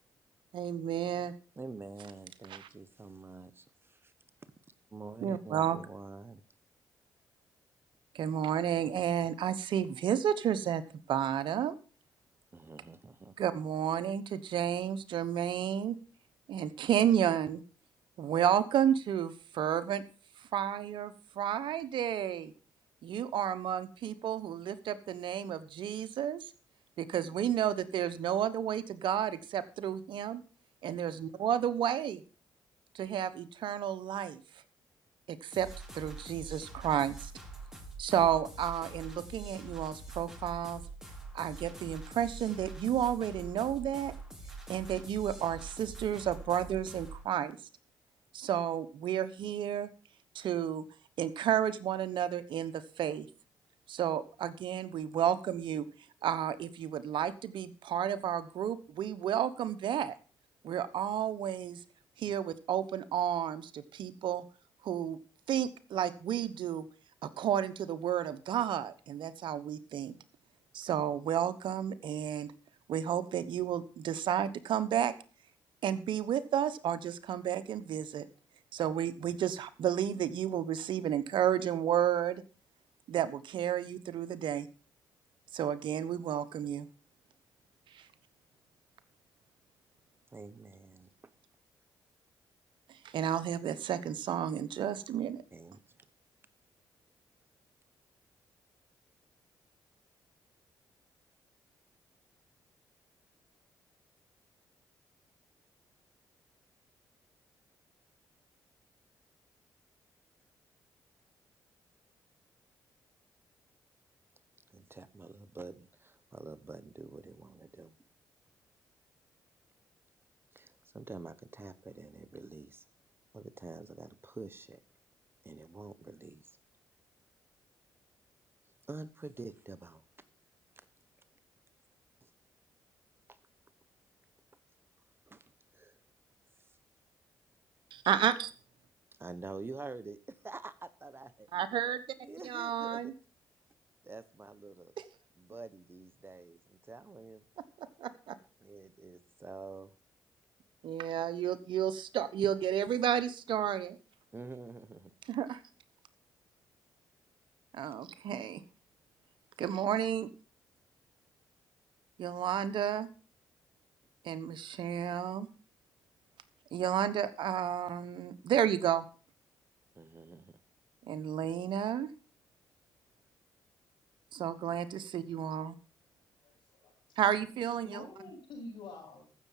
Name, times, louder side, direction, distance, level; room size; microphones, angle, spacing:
voice 1, 0.5-1.3 2.5-2.7 5.2-5.8 8.1-11.7 13.4-16.0 16.5-17.6 18.2-20.0 20.3-22.5 23.0-26.5 27.0-30.4 30.8-32.2 32.9-34.6 35.3-37.3 38.0-40.8 41.3-44.1 44.7-47.7 48.3-49.9 50.3-53.3 53.9-60.2 60.6-61.8 62.2-64.4 64.8-65.2 65.5-66.9 67.2-70.1 70.7-72.5 72.9-75.1 75.8-78.3 78.7-82.4 83.1-84.7 85.5-86.9 87.9-88.1 92.9-95.4 137.9-138.5 141.5-142.0 142.4-143.1 145.0-145.1 147.6-148.4 150.8-154.0 155.2-155.6 157.7-158.6 159.6-160.3 162.2-163.1 164.2-165.5 166.7-169.1 171.0-172.1 174.3-175.8 177.2-178.0, right 10 dB, 75° right, 1.1 m, -32 dB
voice 2, 1.6-4.1 4.4-4.5 4.9-6.4 12.5-13.4 90.3-91.1 95.5-95.8 114.7-118.0 120.5-122.8 123.3-124.8 125.4-126.5 128.9-130.0 130.8-130.9 132.2-132.3 133.3-133.4 135.3-135.4 135.7-136.0 139.2-141.5 142.2-143.1 144.0-144.9 145.4-147.4 148.6-149.9 154.3-155.1 169.9-170.6, right 3 dB, 30° right, 1.0 m, -47 dB
sound 1, 35.5-47.2, right 3 dB, 5° right, 5.2 m, -46 dB
voice 3, 176.4-176.9 177.8-179.2, left 2 dB, 75° left, 7.8 m, -47 dB
15.0 x 6.8 x 5.6 m
cardioid pair, 65°, 8 cm